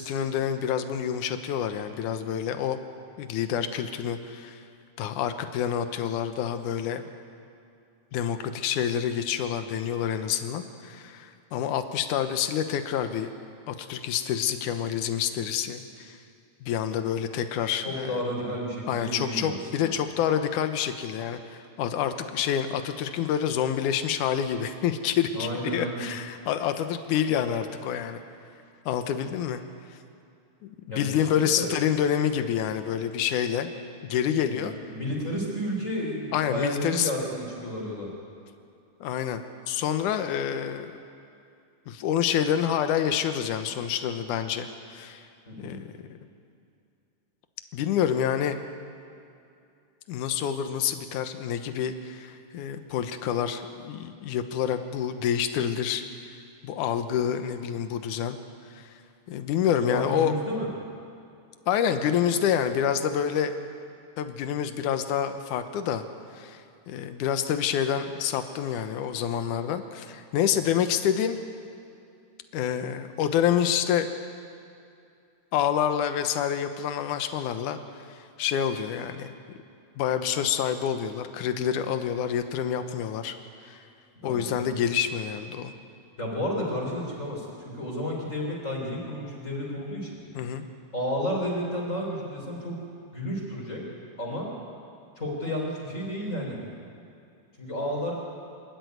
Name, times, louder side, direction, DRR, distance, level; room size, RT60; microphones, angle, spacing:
voice 1, 0.0-2.8 3.2-4.6 5.0-7.0 8.1-13.3 13.7-16.2 16.6-18.1 18.9-28.2 28.9-29.6 30.6-33.7 34.0-34.7 36.3-37.1 39.0-40.9 41.9-45.3 45.6-45.8 47.7-48.6 50.1-56.0 56.6-58.4 58.7-59.0 59.3-60.3 61.7-63.5 64.2-66.0 66.3-71.4 72.5-74.1 75.5-78.1 78.4-79.3 80.0-83.3 83.6-83.8 84.2-85.7 90.4-90.7, left 9 dB, 85° left, 8 dB, 2.5 m, -27 dB
voice 2, 17.8-19.9 25.3-26.0 30.9-31.7 34.5-34.6 34.9-38.1 45.5-45.8 59.9-60.7 84.2-84.8 86.2-90.1 90.9-92.8 93.1-93.8 94.2-94.5 95.2-96.6 97.6-98.2, equal, 25° left, -2 dB, 4.3 m, -32 dB
26.5 x 13.0 x 9.4 m, 2.5 s
omnidirectional pair, 3.5 m